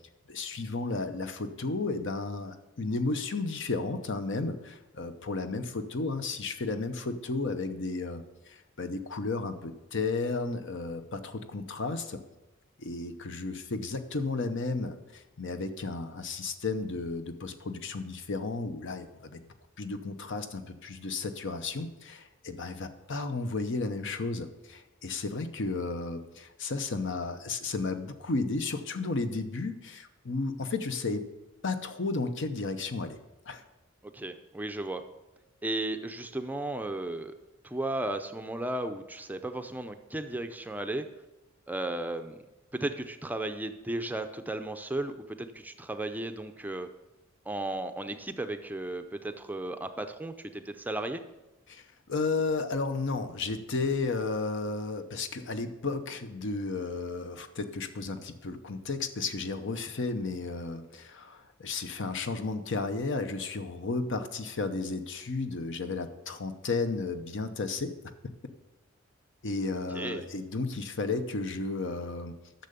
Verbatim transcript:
Suivant la la photo et ben, une émotion différente, hein, même, heu, pour la même photo, hein. Si je fais la même photo avec des, heu, bah, des couleurs un peu ternes, heu, pas trop de contraste et que je fais exactement la même, mais avec un un système de de post-production différent où là, on va mettre beaucoup plus de contraste, un peu plus de saturation et ben, elle va pas renvoyer la même chose et c'est vrai que, heu, ça, ça m'a ç ça m'a beaucoup aidé, surtout dans les débuts où, en fait, je savais pas trop dans quelle direction aller. OK, oui, je vois et justement, heu, toi, à ce moment-là où tu savais pas forcément dans quelle direction aller, hem, peut-être que tu travaillais déjà totalement seul ou peut-être que tu travaillais donc, heu, en en équipe avec, heu, peut-être, heu, un patron? Tu étais peut-être salarié? Heu, alors non, j'étais, heu, parce qu'à l'époque de, heu, faut peut-être que je pose un petit peu le contexte parce que j'ai refait mes, heu, j'ai fait un changement de carrière et je suis reparti faire des études, j'avais la trentaine, bien tassée et heu OK. et donc il fallait que je, heu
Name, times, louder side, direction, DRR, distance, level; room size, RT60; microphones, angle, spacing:
voice 1, 0.3-12.2 12.8-19.4 19.8-31.2 31.6-33.2 33.5-33.6 51.7-67.9 69.4-72.4, left 3 dB, 65° left, 9 dB, 0.8 m, -33 dB
voice 2, 34.0-35.0 35.6-37.3 37.6-41.1 41.7-42.4 42.7-46.9 47.5-51.2 69.9-70.3, right 1 dB, 10° right, 7 dB, 0.5 m, -35 dB
10.5 x 6.7 x 6.7 m, 1.0 s
head